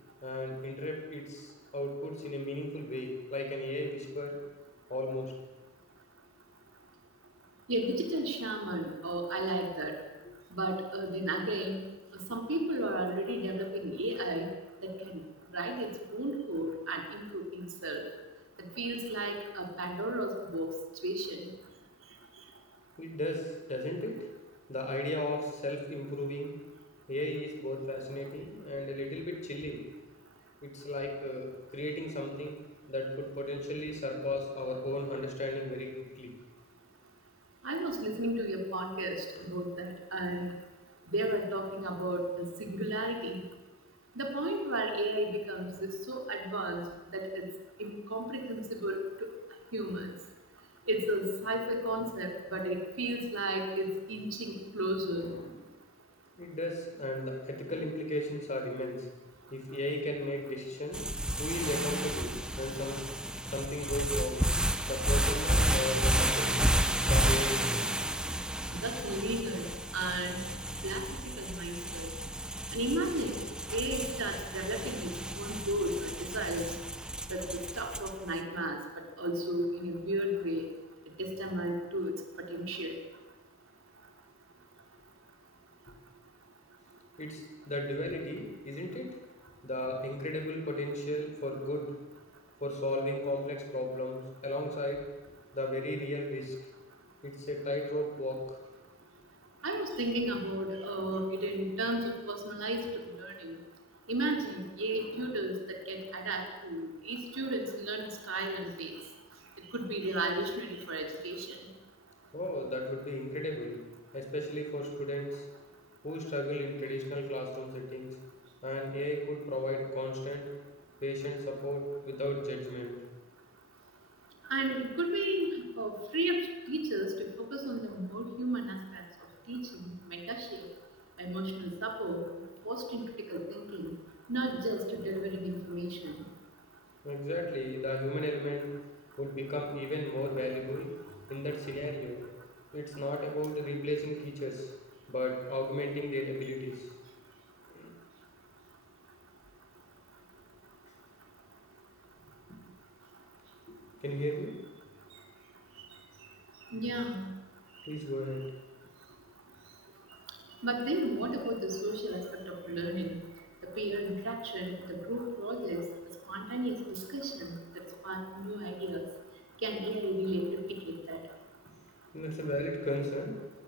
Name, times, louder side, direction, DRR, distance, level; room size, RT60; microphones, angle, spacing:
voice 1, 0.2-4.4 4.9-5.4 10.2-10.3 23.0-24.3 24.7-26.5 27.1-29.8 30.6-32.6 32.9-36.3 39.3-39.5 55.1-55.5 56.4-59.1 59.5-61.0 61.4-63.0 63.5-64.4 64.9-66.6 67.0-67.9 85.9-86.0 87.2-89.2 89.6-91.9 92.6-95.1 95.5-96.5 97.2-98.6 104.9-105.3 112.3-113.8 114.1-115.4 116.0-118.2 118.6-120.5 121.0-123.0 137.0-138.8 139.2-140.9 141.3-142.3 142.7-144.7 145.1-146.9 147.7-147.9 152.5-152.6 153.7-154.6 157.8-158.4 172.1-173.4, left 1 dB, 35° left, 3 dB, 7.3 m, -35 dB
voice 2, 7.7-9.9 10.5-11.8 12.1-14.5 14.8-15.2 15.5-18.0 18.8-20.7 21.0-21.5 37.6-40.5 41.1-43.4 44.2-46.8 47.1-47.5 47.8-49.3 49.7-50.1 50.9-55.3 68.8-69.7 69.9-70.4 70.8-71.0 71.4-72.1 72.7-73.4 73.7-76.6 77.3-78.8 79.2-80.7 81.2-82.1 82.5-82.9 99.6-102.9 103.2-103.6 104.1-108.9 109.7-111.6 124.5-126.4 126.7-129.0 129.5-130.6 131.2-132.2 132.6-133.9 134.3-136.2 156.7-157.3 160.6-163.2 163.6-165.8 166.3-167.5 168.0-169.0 169.6-171.2, right 1 dB, 70° right, 3 dB, 5.2 m, -34 dB
sound 1, 60.9-78.3, right 1 dB, 5° right, 1.2 m, -32 dB
29.5 x 19.5 x 9.1 m, 1.1 s
head